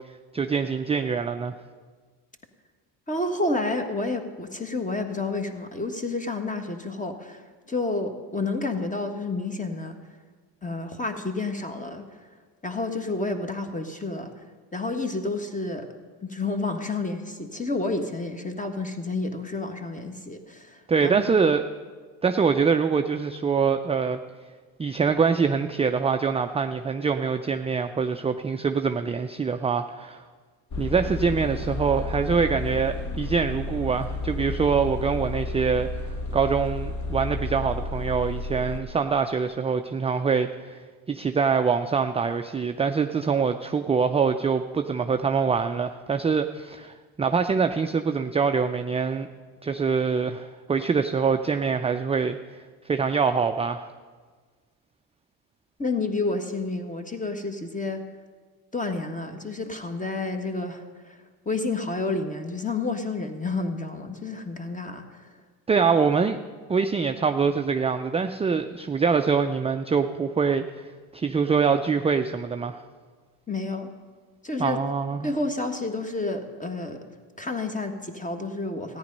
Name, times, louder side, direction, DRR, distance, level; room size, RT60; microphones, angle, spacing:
voice 1, 0.3-1.5 20.9-21.6 22.2-24.2 24.8-30.2 30.8-40.8 41.1-49.3 49.6-52.4 52.8-53.9 65.7-66.4 66.7-72.8 74.6-75.3, right 5 dB, 15° right, 7 dB, 0.4 m, -24 dB
voice 2, 3.1-9.9 10.6-12.3 12.6-14.4 14.7-15.9 16.2-21.2 55.8-58.0 58.7-65.3 73.5-73.9 74.4-74.8 75.2-77.1 77.4-79.0, left 3 dB, 15° left, 6 dB, 1.5 m, -30 dB
sound 1, 30.7-38.8, left 3 dB, 35° left, 1.2 m, -32 dB
14.0 x 9.9 x 5.3 m, 1.5 s
hypercardioid pair, 70°, 47 cm